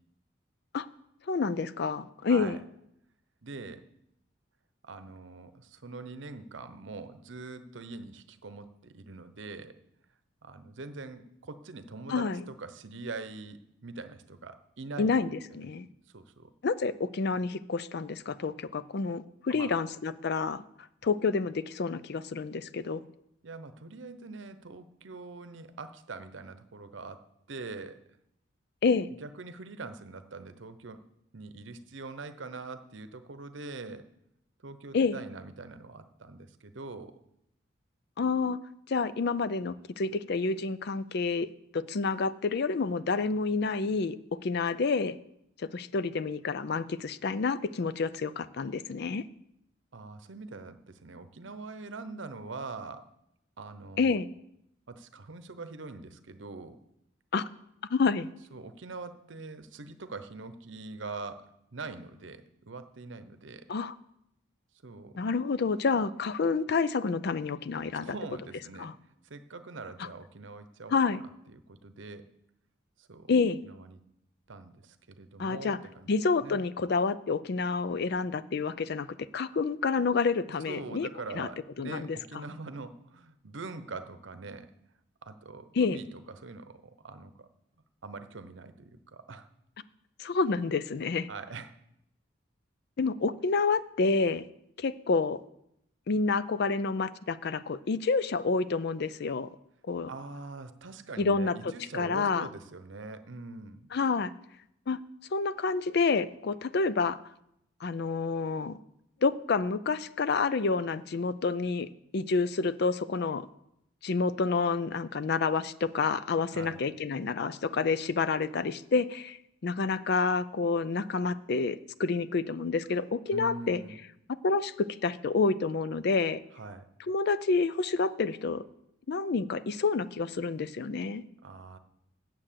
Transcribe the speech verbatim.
あ、そうなんですか。ええ。はい。で、あの、そのにねんかんもずっと家に引きこもっているので、あの、全然こっちに友はい。達とか知り合いみたいな人がいないんいないんでですよね。すね。そうそう。なぜ沖縄に引っ越したんですか？東京か。このフリーランまあ、スだったら、東京でもできそうな気がするんですけど。いや、まあ、とりあえずね、東京に飽きたみたいなところがあって、ええ。逆にフリーランスになったんで、東京にいる必要ないかなっていうところで、東京出たいええ。なみたいなのはあったんですけど、ああ、じゃあ、今までの築いてきた友人関係とつながってるよりも、もう誰もいない沖縄で、ちょっと一人でもいいから満喫したいなって気持ちは強かったんですね。ああ、そういう意味ではですね、沖縄を選んだのは、あの、ええ。私花粉症がひどいんですけど、あ、はい。そう、沖縄って杉とかヒノキがないので、植わっていないので、あ、そう、なるほど。じゃあ、花粉対策のために沖縄を選んだってことそうですね。ですか？せっかくならじゃああ、沖縄行っちゃおうかはい。なっていうことで、そう、沖ええ。縄に行ったんですけれどあ、じもってゃあ、リゾー感じですね。トにこだわって沖縄を選んだっていうわけじゃなくて、花粉から逃れるためそう、だかに沖縄ってことなんらね、沖ですか？縄の文化とかね、あとええ。海とかそういうのを、あの、あまり興味ないというか、そうなんですね。はい。でも沖縄って結構みんな憧れの街だから、こう移住者多いと思うんですよ。こう、ああ、確かいろんにね、移住な土地か者多そうでらすよね。うん。はい。ま、そんな感じで、こう例えば、あの、どっか昔からあるような地元に移住すると、そこの地元のなんか習わしとか、合わせなきゃいはい。けない習わしとかで縛られたりして、なかなかこう仲間って作りにくいと思うんですけど、沖うー縄ってん。新しく来た人多いと思うので、はい。友達欲しがってる人、何人かいそうな気がするんですよね。ああ。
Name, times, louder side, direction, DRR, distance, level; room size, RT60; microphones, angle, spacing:
voice 1, 1.3-2.6 12.1-12.4 15.0-15.3 15.5-15.9 16.6-20.6 21.0-23.0 28.8-29.1 34.9-35.2 38.2-38.6 38.9-45.2 45.6-49.3 54.0-54.3 57.3-57.4 57.9-58.3 63.7-63.9 65.2-68.1 68.8-68.9 70.9-71.2 73.3-73.6 75.4-75.8 76.1-79.1 79.3-81.1 81.4-81.5 81.8-82.4 85.8-86.0 90.2-91.3 93.0-94.5 94.8-95.4 96.1-99.5 99.9-100.1 101.2-101.6 101.9-102.5 103.9-104.3 104.9-105.0 105.3-107.2 107.8-108.8 109.2-113.5 114.0-119.4 119.6-123.8 124.4-126.4 127.1-128.6 129.1-131.2, left 4 dB, 55° left, 15 dB, 0.4 m, -28 dB
voice 2, 3.4-3.8 4.8-9.8 10.4-15.2 15.5-15.7 16.1-16.5 19.5-19.9 23.4-28.0 29.2-31.1 31.3-34.1 34.6-37.2 49.9-53.1 53.6-54.2 54.9-56.8 58.5-63.7 64.8-65.2 67.9-70.9 71.5-72.3 73.0-73.3 73.6-74.0 74.5-76.1 76.4-76.6 80.7-84.7 85.2-87.5 88.0-89.5 91.3-91.7 100.1-103.9 116.5-116.8 123.3-123.9 126.5-126.9 131.4-131.8, right 3 dB, 70° right, 11 dB, 0.8 m, -43 dB
8.9 x 7.6 x 7.5 m, 0.79 s
head